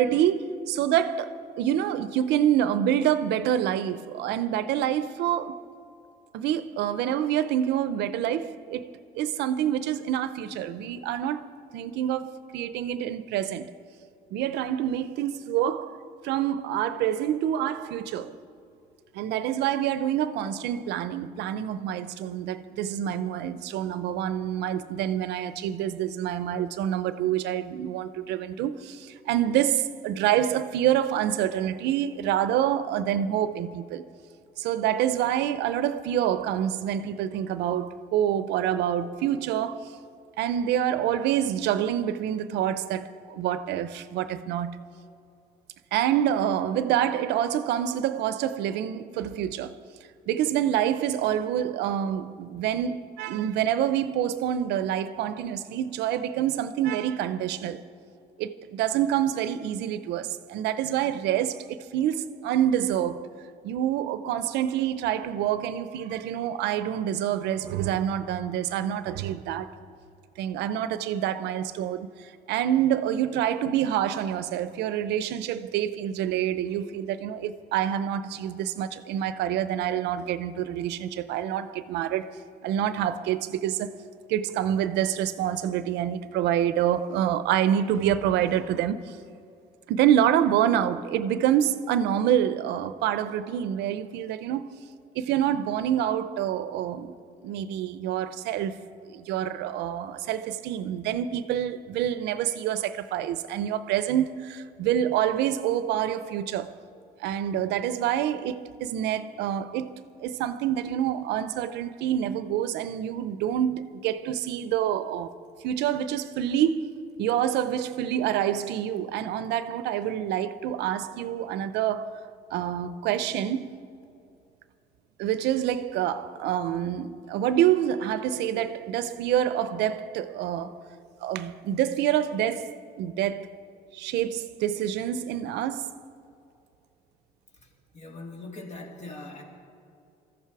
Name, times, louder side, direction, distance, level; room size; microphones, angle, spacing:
voice 1, 0.0-5.7 6.3-8.8 9.1-11.5 11.7-13.7 14.3-18.4 19.1-34.0 34.6-39.9 40.4-44.8 45.9-49.8 50.3-57.8 58.4-63.3 63.6-69.7 70.4-82.3 82.6-84.0 84.3-89.2 89.9-94.7 95.1-97.1 97.4-106.7 107.2-115.3 115.6-116.9 117.2-122.2 122.5-123.8 125.2-130.7 131.2-133.5 133.9-135.9, right 10 dB, 85° right, 0.7 m, -27 dB
voice 2, 137.6-139.4, left 2 dB, 45° left, 3.3 m, -41 dB
21.5 x 14.0 x 4.8 m
cardioid pair, 110°, 17 cm